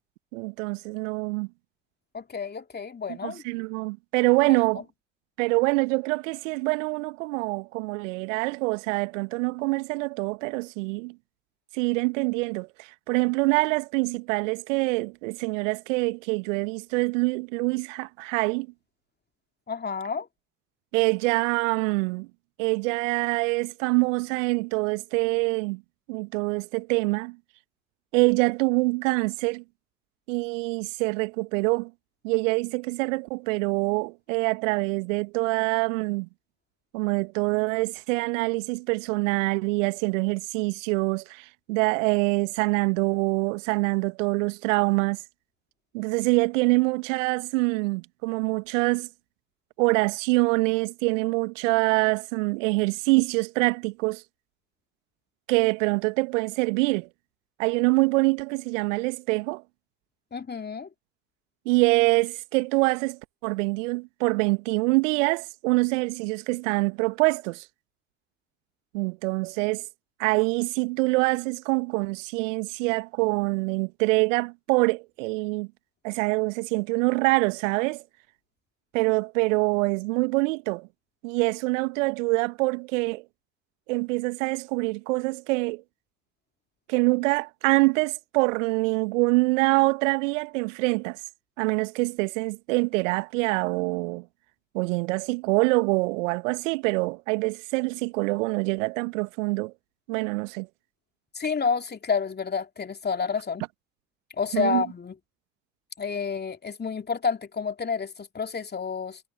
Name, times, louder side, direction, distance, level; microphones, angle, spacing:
voice 1, 0.3-1.5 3.1-4.8 5.4-11.2 11.7-18.7 20.9-22.3 22.6-25.8 26.1-27.4 28.1-29.6 30.3-31.9 32.2-36.3 36.9-45.2 45.9-49.1 49.8-54.2 55.5-57.1 57.6-59.6 61.7-67.7 68.9-69.9 70.2-75.7 76.0-78.0 78.9-80.9 81.2-83.2 83.9-85.8 86.9-91.2 91.6-94.3 94.7-99.7 100.1-100.7 104.5-104.8, right 26 dB, 65° right, 1.8 m, -25 dB
voice 2, 2.1-3.4 19.7-20.3 60.3-60.9 101.3-103.6 104.4-105.1 106.0-109.2, left 5 dB, 25° left, 2.7 m, -29 dB
figure-of-eight pair, 60°, 40 cm